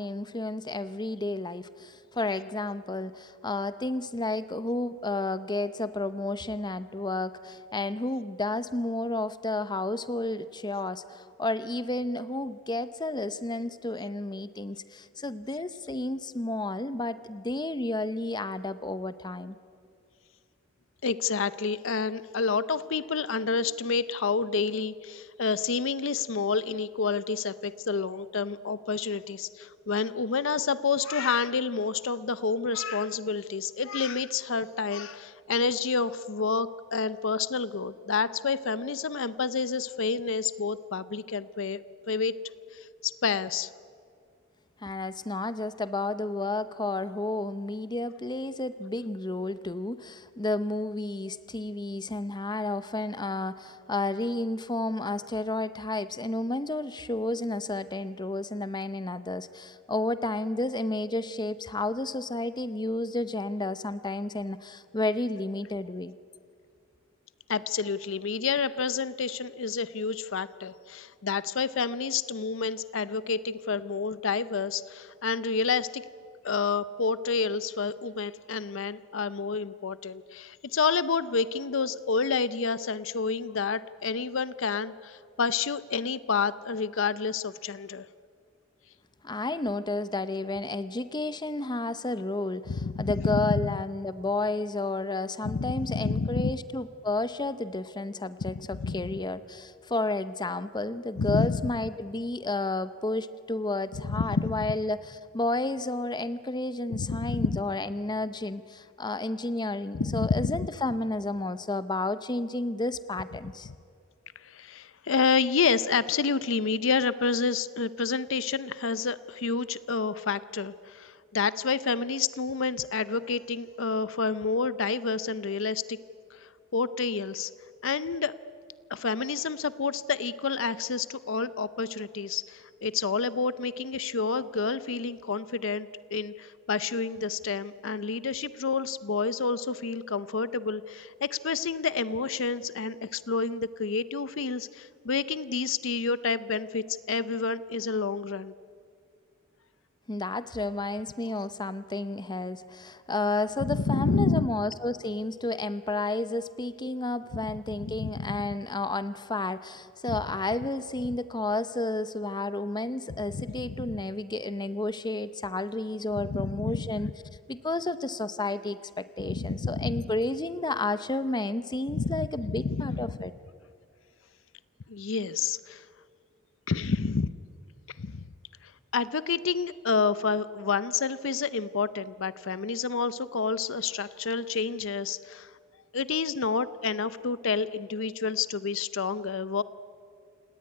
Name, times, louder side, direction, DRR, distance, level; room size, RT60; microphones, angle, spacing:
voice 1, 0.0-19.6 44.8-66.1 89.2-113.7 150.1-167.1 167.5-173.3, left 2 dB, 20° left, 14 dB, 0.8 m, -31 dB
voice 2, 21.0-42.3 42.7-43.7 67.5-76.0 76.4-88.1 92.7-93.6 95.4-96.5 98.8-99.1 101.2-101.6 104.0-104.7 106.9-107.6 109.9-110.7 114.4-126.0 126.3-127.5 127.8-128.3 128.9-148.5 153.7-154.5 157.8-158.4 160.1-160.2 163.3-164.0 166.2-167.1 169.2-170.1 171.9-173.1 174.9-175.8 176.7-177.3 178.0-178.3 178.6-185.5 185.9-189.6, left 5 dB, 70° left, 17 dB, 0.6 m, -29 dB
28.5 x 18.5 x 9.6 m, 2.3 s
head